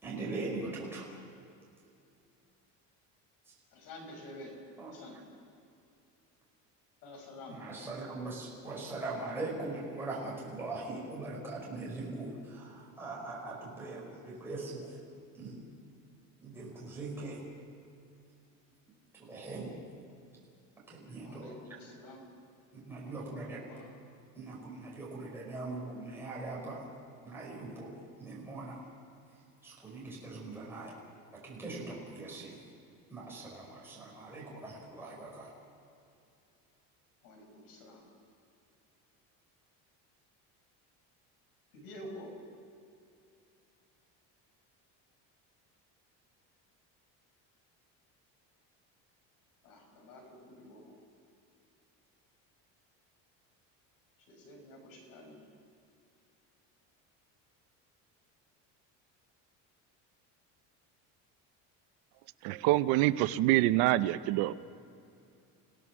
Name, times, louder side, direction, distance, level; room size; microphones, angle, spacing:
voice 1, 0.0-1.1 4.8-5.0 7.5-14.9 15.3-15.6 16.4-17.4 19.3-19.8 20.9-21.5 22.7-23.6 24.3-26.9 27.2-28.8 29.6-30.9 31.4-32.5 33.1-35.5, right 2 dB, 5° right, 4.8 m, -41 dB
voice 2, 3.7-4.6 4.9-5.2 7.0-7.6 21.2-22.2 23.0-24.0 37.2-38.0 41.7-42.3 49.6-51.0 54.3-55.4, left 1 dB, 70° left, 6.6 m, -49 dB
voice 3, 62.4-64.5, right 16 dB, 85° right, 0.8 m, -26 dB
29.0 x 17.0 x 6.3 m
cardioid pair, 165°, 36 cm